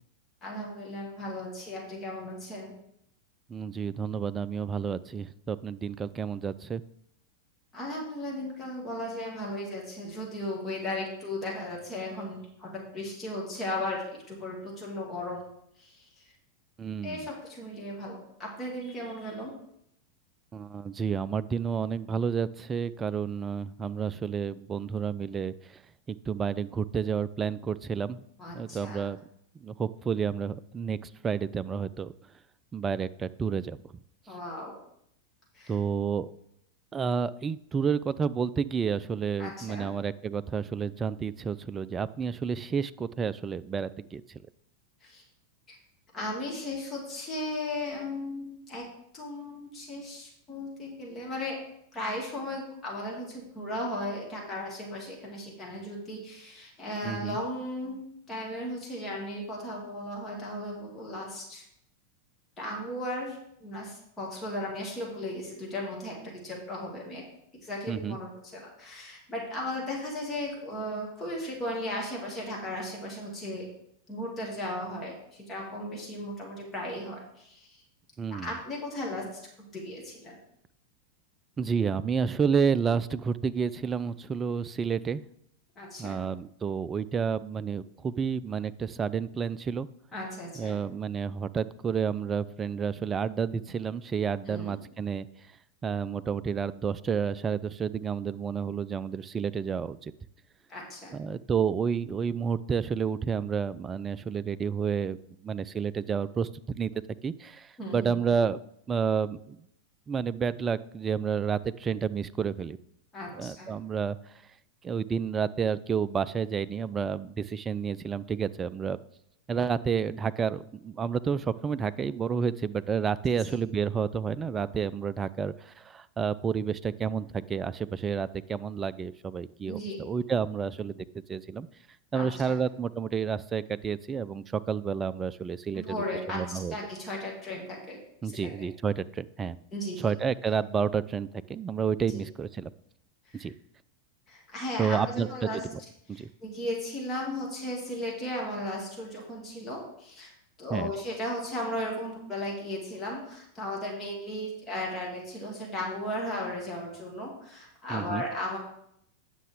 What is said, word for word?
আলহামদুলিল্লাহ আমি ভালো আছি। আপনি কেমন আছেন? উম জি, ধন্যবাদ। আমিও ভালো আছি। তো আপনার দিনকাল কেমন যাচ্ছে? আলহামদুলিল্লাহ দিনকাল বলা যায় ভালোই যাচ্ছে। যদিও ওয়েদার একটু দেখা যাচ্ছে এখন হঠাৎ বৃষ্টি হচ্ছে, আবার একটু পরে প্রচন্ড গরম। হুম। এই সবকিছু মিলিয়ে ভালো। আপনার দিন কেমন গেল? আ জি, আমার দিনও অনেক ভালো যাচ্ছে। কারণ আ আমরা আসলে বন্ধুরা মিলে একটু বাইরে ঘুরতে যাওয়ার প্ল্যান করছিলাম। আ তো আচ্ছা। আমরা হোপফুলি আমরা নেক্সট ফ্রাইডে তে আমরা হয়তো বাইরে একটা ট্যুরে যাব। ওয়াও! তো আ এই ট্যুরের কথা বলতে গিয়ে আসলে আচ্ছা। মানে আমার একটা কথা আসলে জানতে ইচ্ছে হচ্ছিল যে আপনি আসলে শেষ কোথায় আসলে বেড়াতে গিয়েছিলেন? আমি শেষ হচ্ছে উম একদম শেষ বলতে গেলে মানে প্রায় সময় আমাদের হচ্ছে ঘোরা হয় ঢাকার আশেপাশে এখানে সেখানে। যদি অ্যা হু, হু। লং টাইম এর হচ্ছে জার্নির কথা বলা হয় তাহলে বলব লাস্ট টাঙ্গুয়ার নাস কক্সবাজার আমি আসলে ভুলে গেছি। দুই টার মধ্যে একটা কিছু একটা হবে। আমি এক্সাক্টলি হু, হু। মনে পড়ছে না। বাট আমাদের দেখা যায় যে অ খুবই ফ্রিকোয়েন্টলি আশেপাশে ঢাকার আশেপাশে হচ্ছে ঘুরতে যাওয়া হয়। সেটা কম বেশি মোটামুটি প্রায়ই হয়। হুম। আপনি কোথায় লাস্ট ঘুরতে গিয়েছিলেন? জি, আমি আসলে লাস্ট ঘুরতে গিয়েছিলাম হচ্ছে হলো সিলেটে। আ আচ্ছা, তো ওইটা মানে খুবই মানে একটা সাডেন প্ল্যান ছিল। আচ্ছা, আ আচ্ছা। মানে হঠাৎ করে আমরা ফ্রেন্ডরা আসলে আড্ডা দিচ্ছিলাম। সেই আড্ডার হুম, মাঝখানে আ মোটামুটি রাত দশটা সাড়ে দশটা র দিকে আমাদের মনে হলো যে আমাদের সিলেটে যাওয়া উচিত। আচ্ছা, আ তো ওই, ওই মুহূর্তে আসলে উঠে আমরা মানে আসলে রেডি হয়ে মানে সিলেটে যাওয়ার প্রস্তুতি নিতে থাকি। হুম, বাট হুম। আমরা আ মানে ব্যাড লাক যে আমরা রাতের ট্রেনটা মিস করে ফেলি। আ আচ্ছা, তো আমরা ওইদিন রাতে আর কেউ বাসায় যাইনি। আমরা ডিসিশন নিয়েছিলাম ঠিক আছে আমরা রাতে ঢাকার আমরা তো সবসময় ঢাকায় বড় হয়েছি বাট রাতে জি, জি। আসলে বের হওয়া তো হয় না। রাতে আমরা ঢাকার আ পরিবেশটা কেমন থাকে, আশেপাশে রাতে কেমন লাগে, সবাই কি জি, অবস্থা ওইটা আমরা আসলে দেখতে চেয়েছিলাম। আমরা আচ্ছা। সারারাত মোটামুটি রাস্তায় কাটিয়েছি এবং সকালবেলা আমরা আসলে সিলেটের ভোরে উদ্দেশ্যে রওনা হয়ে পাঁচটা যাই। কি ছয়টা টার ট্রেন থাকে জি, সিলেটে। জি ছয় টার ট্রেন। হ্যাঁ, জি, জি। ছয় টা একটা রাত বারো টার ট্রেন থাকে। আমরা ওইটাই জি। মিস করেছিলাম। জি। হ্যাঁ, তো আমরা যখন আপনারটা যদি লাস্ট বলেন। জি। গিয়েছিলাম হচ্ছে সিলেটে আমার লাস্ট ট্যুর যখন ছিল, তো হ্যাঁ। সেটা হচ্ছে আমরা ওরকম ভোরবেলায় গিয়েছিলাম। তো আমাদের মেইনলি অ্যা টার্গেট ছিল হচ্ছে টাঙ্গুয়ার হাওরে যাওয়ার জন্য। হু, হু। আবার আমা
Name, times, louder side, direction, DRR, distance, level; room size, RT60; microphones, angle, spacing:
voice 1, 0.4-2.7 7.7-15.4 15.8-16.1 17.0-19.5 28.4-29.0 34.3-34.8 35.5-35.8 39.4-39.9 45.0-45.2 45.7-45.8 46.1-48.8 49.1-51.6 51.9-61.6 62.6-67.2 67.6-68.3 68.5-73.7 74.1-77.8 78.3-80.4 85.8-86.2 90.1-90.7 94.5-94.8 100.7-101.1 107.8-108.2 113.1-113.7 123.5-123.6 129.7-130.0 132.1-132.6 135.7-138.0 138.2-138.5 139.7-140.1 143.3-143.5 144.3-145.6 146.1-150.3 150.6-158.6, left 1 dB, 20° left, -2 dB, 2.3 m, -36 dB
voice 2, 3.5-6.8 16.8-17.2 20.5-25.8 26.1-28.2 28.5-29.2 29.6-32.1 32.7-33.8 35.7-36.3 36.9-44.4 57.0-57.4 67.9-68.2 78.2-78.5 81.6-85.2 86.0-89.9 90.6-95.3 95.8-100.1 101.1-105.2 105.4-106.9 107.2-108.6 108.9-109.6 110.1-112.8 113.3-114.2 114.8-119.0 119.5-131.0 131.3-131.7 132.1-136.7 138.2-139.6 140.0-142.7 143.3-143.5 144.8-145.5 146.1-146.3 150.7-150.9 157.9-158.2, right 6 dB, 20° right, 15 dB, 0.3 m, -30 dB
9.2 x 6.6 x 3.6 m, 0.73 s
figure-of-eight pair, 90°, 0 cm